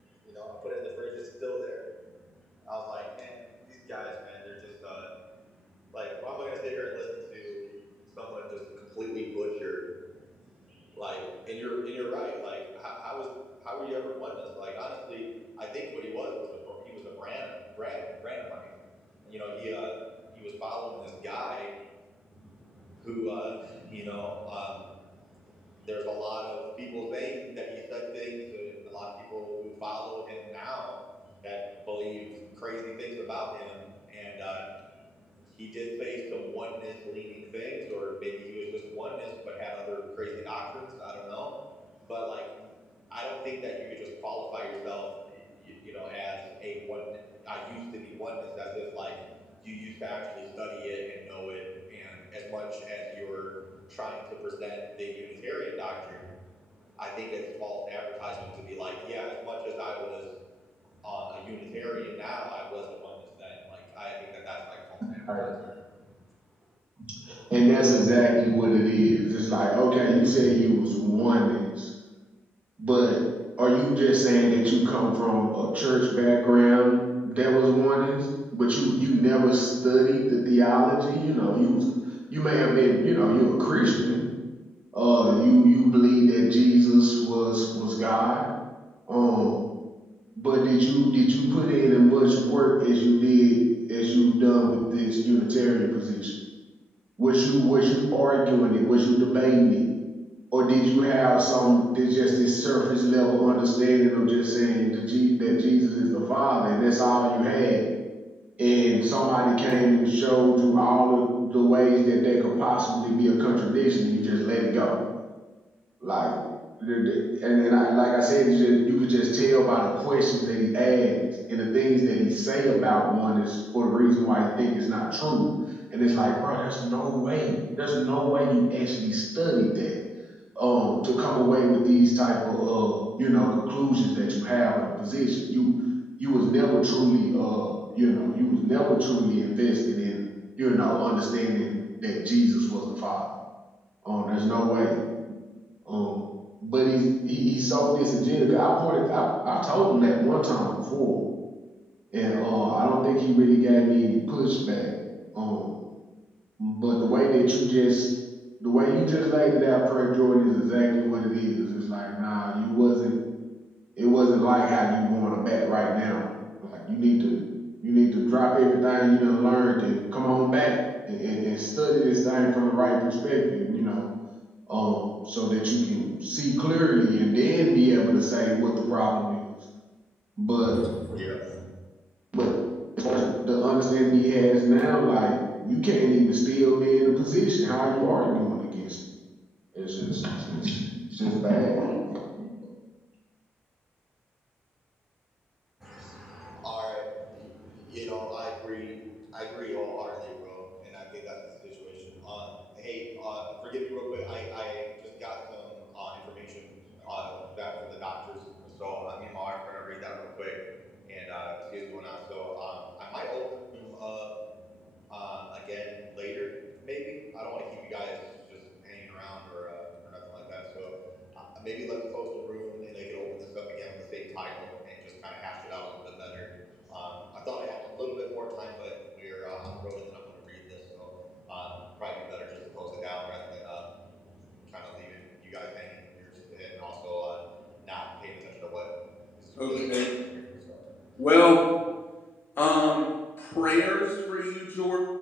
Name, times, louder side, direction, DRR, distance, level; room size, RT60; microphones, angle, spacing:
voice 1, 0.0-13.3 13.6-15.3 15.5-31.0 31.2-60.4 60.9-66.2 180.6-181.7 195.8-241.3, equal, 5° right, -7 dB, 2.4 m, -40 dB
voice 2, 67.2-71.9 72.8-73.2 73.6-78.3 78.5-81.9 82.3-84.3 84.9-88.5 89.1-89.6 90.4-93.6 93.9-96.3 97.2-99.9 100.5-107.8 108.6-115.0 116.0-116.3 116.8-121.2 121.5-125.5 125.9-130.0 130.6-135.7 136.2-140.2 140.6-143.2 144.0-145.0 145.9-146.2 146.6-151.2 152.1-154.9 155.3-155.7 156.6-158.1 158.6-163.1 164.0-166.3 166.7-167.4 167.8-170.7 171.1-174.1 174.7-179.5 180.4-180.8 182.3-182.5 183.0-189.0 189.7-190.8 191.1-192.7, right 1 dB, 30° right, -5 dB, 2.7 m, -23 dB
voice 3, 239.6-240.0 241.2-241.6 242.6-243.0 243.4-245.0, left 2 dB, 50° left, -1 dB, 1.6 m, -23 dB
7.4 x 5.6 x 4.2 m, 1.2 s
wide cardioid pair, 125°, 4 cm